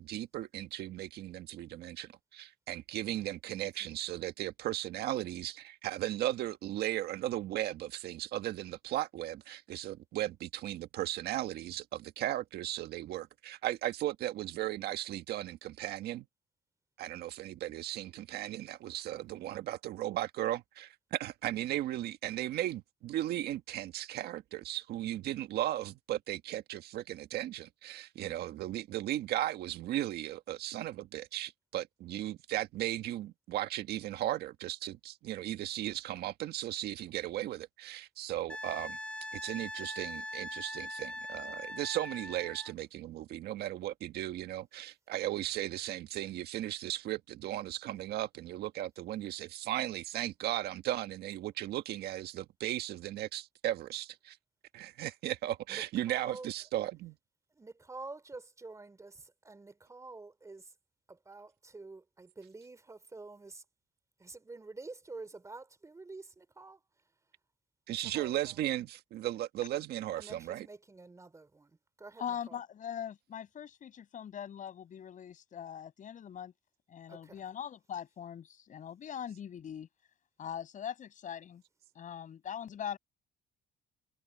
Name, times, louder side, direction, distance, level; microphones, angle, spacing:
voice 1, 0.0-16.2 17.0-39.0 39.3-54.4 54.7-57.1 67.9-70.7, right 14 dB, 75° right, 1.6 m, -36 dB
voice 2, 3.4-4.0 19.1-19.6 55.7-56.5 57.6-60.7 61.1-63.6 64.2-66.8 67.9-68.7 70.2-72.6 77.1-77.4, right 3 dB, 20° right, 3.8 m, -49 dB
Wind instrument woodwind instrument, 38.5-42.7 45.4-45.5, left 1 dB, 5° left, 1.2 m, -41 dB
voice 3, 72.2-76.5 76.9-79.9 80.4-81.6 82.0-83.0, left 9 dB, 50° left, 7.2 m, -41 dB
cardioid pair, 110°, 17 cm